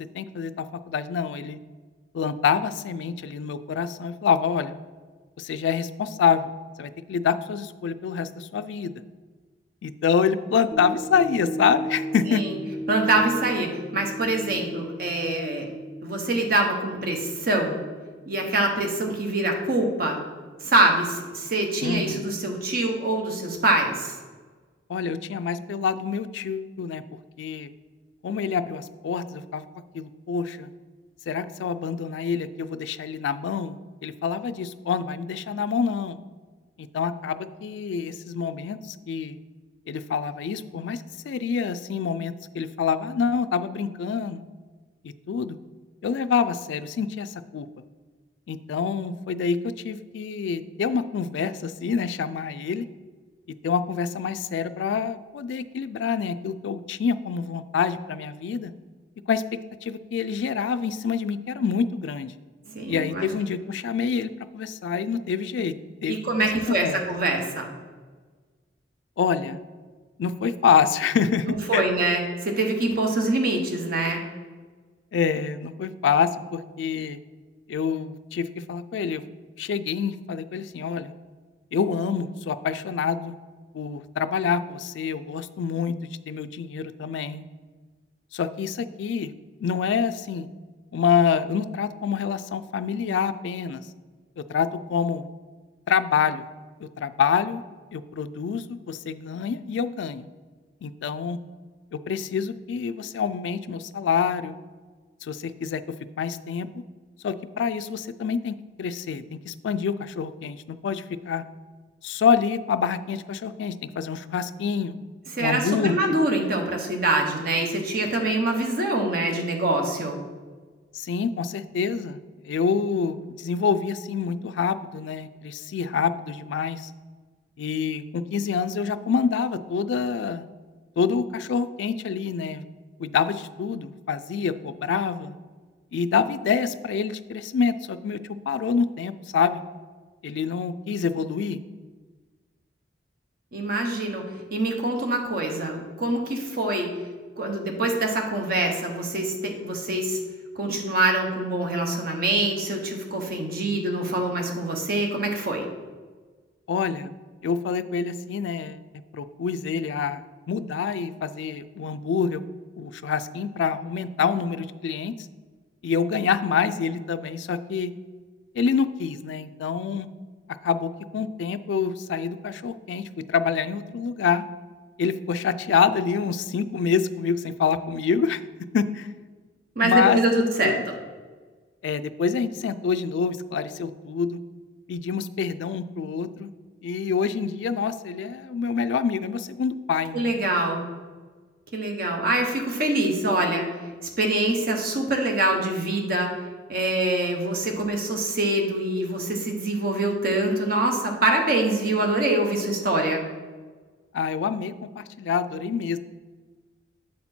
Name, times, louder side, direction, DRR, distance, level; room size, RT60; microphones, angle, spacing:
voice 1, 0.1-1.6 2.1-4.8 5.4-6.5 6.8-8.9 9.8-12.4 21.8-22.4 24.9-27.0 27.4-27.7 28.2-29.7 29.9-30.7 31.3-33.8 34.0-36.2 36.8-39.4 39.9-44.4 45.0-45.6 46.0-47.7 48.5-52.8 53.6-58.7 59.3-59.4 59.8-62.3 62.9-65.7 66.0-67.0 69.2-69.6 70.2-71.8 75.1-77.2 77.7-79.2 79.6-81.1 81.7-83.4 83.7-86.0 86.3-87.4 88.3-89.3 89.6-90.5 90.9-93.8 94.4-95.3 95.9-96.5 96.8-97.6 97.9-100.3 100.8-101.4 101.9-104.6 105.2-105.8 106.2-106.7 107.2-111.4 112.0-114.9 115.4-116.2 120.9-122.2 122.4-126.9 127.6-130.4 131.0-132.6 133.0-135.4 135.9-138.2 138.5-139.6 140.2-141.6 156.7-157.2 157.4-158.8 159.1-162.4 162.8-165.1 165.8-167.9 168.6-170.1 170.6-174.4 175.0-178.4 178.7-179.1 179.8-180.8 181.8-184.4 184.9-186.5 186.8-190.3 204.1-206.0, left 6 dB, 90° left, 13 dB, 0.3 m, -26 dB
sound 1, 10.7-19.1 19.6-19.7, right 1 dB, 20° right, 0.4 m, -36 dB
voice 2, 12.9-15.7 16.0-17.8 18.3-20.2 20.6-24.1 62.7-63.3 66.1-67.7 71.4-74.2 115.3-120.2 143.5-144.2 144.5-146.9 147.4-150.2 150.6-155.7 179.8-180.9 190.1-190.9 191.7-193.7 194.2-196.3 196.7-203.2, right 2 dB, 55° right, 3 dB, 0.9 m, -24 dB
7.6 x 4.2 x 4.3 m, 1.4 s
head